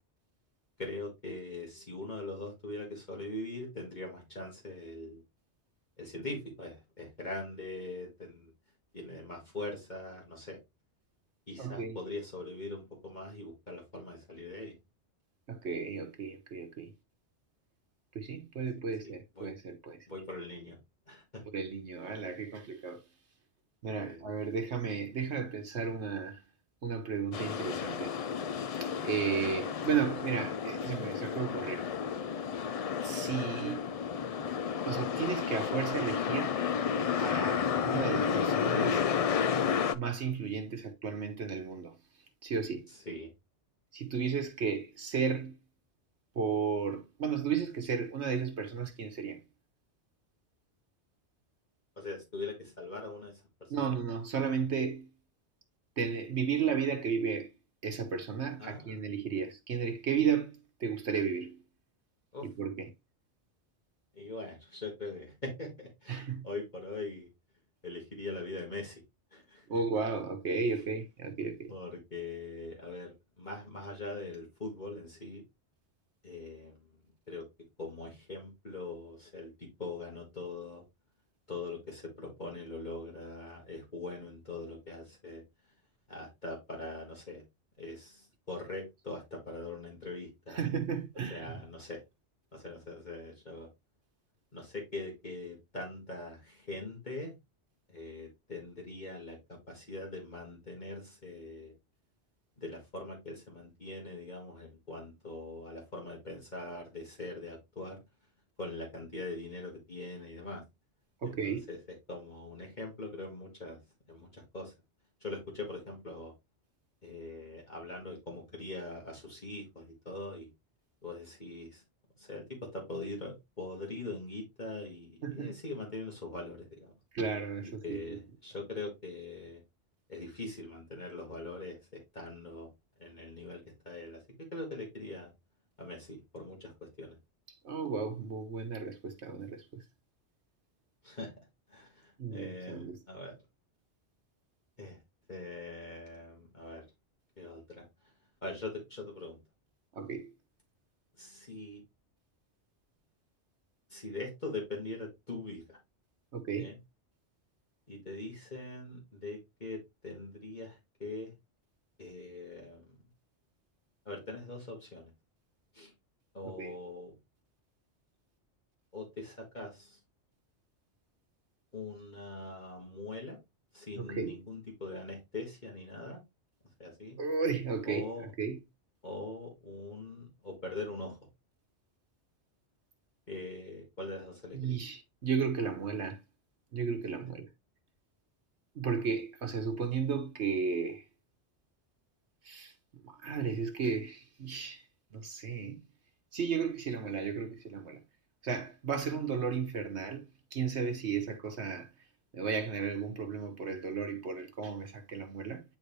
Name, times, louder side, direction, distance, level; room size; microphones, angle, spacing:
voice 1, 0.8-5.2 6.0-8.5 8.9-10.6 11.5-14.8 18.6-18.7 19.0-19.5 20.1-20.8 21.1-21.4 24.0-24.2 37.7-37.9 42.9-43.3 52.0-54.0 58.6-58.9 62.3-62.5 64.1-67.3 67.8-69.0 69.3-69.8 71.7-75.4 76.2-76.8 77.3-77.5 77.8-80.8 81.5-85.4 86.1-87.4 87.8-90.6 91.3-92.0 92.5-93.7 94.5-97.3 97.9-101.7 102.6-108.0 108.6-110.6 111.2-111.8 112.1-113.8 114.1-114.7 115.2-116.3 117.0-120.5 121.0-121.8 122.2-122.4 122.7-126.9 127.6-129.6 130.1-132.7 133.0-134.2 134.5-135.3 135.8-136.7 137.0-137.2 141.0-141.3 141.7-143.4 144.8-145.0 145.3-146.8 147.4-147.8 148.4-149.4 151.2-151.8 153.9-155.8 156.6-156.8 157.9-161.3 162.0-163.0 164.1-165.1 165.7-165.9 166.3-167.1 168.9-170.0 171.7-173.4 173.7-176.2 176.8-177.2 177.9-178.3 179.0-181.2 183.3-184.8, left 2 dB, 40° left, 2.1 m, -42 dB
voice 2, 11.6-12.0 15.5-16.9 18.1-20.0 21.5-23.0 23.8-26.4 26.8-28.1 28.8-31.9 33.0-33.8 34.8-36.6 37.2-39.0 39.9-41.9 42.4-42.9 43.9-45.6 46.4-49.4 53.7-55.1 56.0-57.5 57.8-60.5 60.8-61.6 62.4-62.9 66.1-66.5 69.7-71.7 90.5-91.6 111.2-111.7 125.2-125.5 127.1-128.2 137.6-139.8 142.2-143.0 149.9-150.3 156.3-156.7 166.6-166.8 173.9-174.4 177.2-178.1 178.4-178.6 184.5-186.2 186.7-187.5 188.7-191.0 192.4-192.7 193.0-194.8 195.1-195.8 196.3-198.0 198.4-200.2 200.5-201.9 202.3-205.6, right 6 dB, 75° right, 1.3 m, -34 dB
sound 1, 27.3-39.9, left 7 dB, 65° left, 0.3 m, -32 dB
9.6 x 3.7 x 3.1 m
omnidirectional pair, 1.2 m